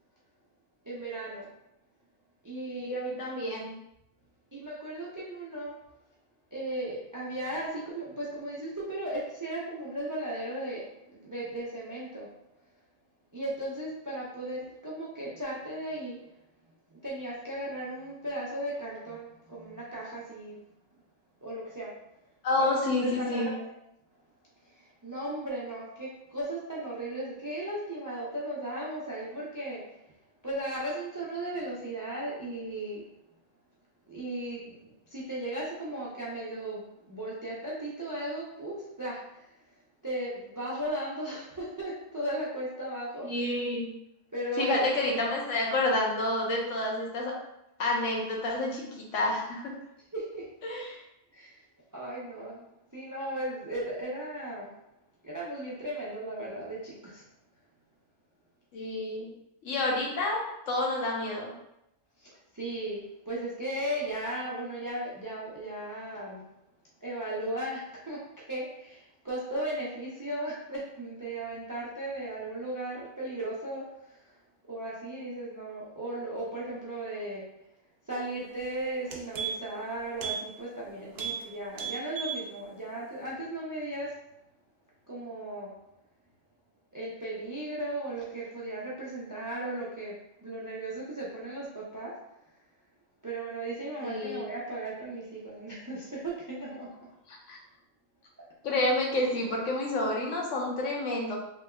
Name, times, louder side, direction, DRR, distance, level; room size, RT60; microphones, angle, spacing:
voice 1, 0.8-1.5 2.4-2.9 4.5-5.8 6.5-12.3 13.3-16.2 16.9-20.6 21.4-21.9 23.0-23.7 24.6-29.8 30.4-33.0 34.1-39.5 40.0-43.5 44.3-44.9 50.1-50.5 51.3-51.6 51.9-52.6 52.9-54.7 55.2-57.2 62.2-66.4 67.0-68.2 68.5-74.4 74.7-77.4 78.1-84.2 85.1-85.7 86.9-90.1 90.4-92.1 93.2-97.1, right 1 dB, 35° right, -6 dB, 0.3 m, -36 dB
voice 2, 2.7-3.7 22.4-23.5 43.2-43.9 44.6-47.3 47.8-49.8 50.6-51.0 58.7-59.3 59.6-61.5 94.0-94.4 97.3-97.6 98.6-101.4, left 2 dB, 80° left, -1 dB, 1.1 m, -29 dB
sound 1, 78.5-78.6 78.9-79.8 80.2-80.4 80.7-80.8 81.1-81.4 81.7-82.4 82.8-82.9, right 7 dB, 65° right, 0.8 m, -35 dB
3.4 x 2.9 x 2.2 m, 0.83 s
omnidirectional pair, 1.3 m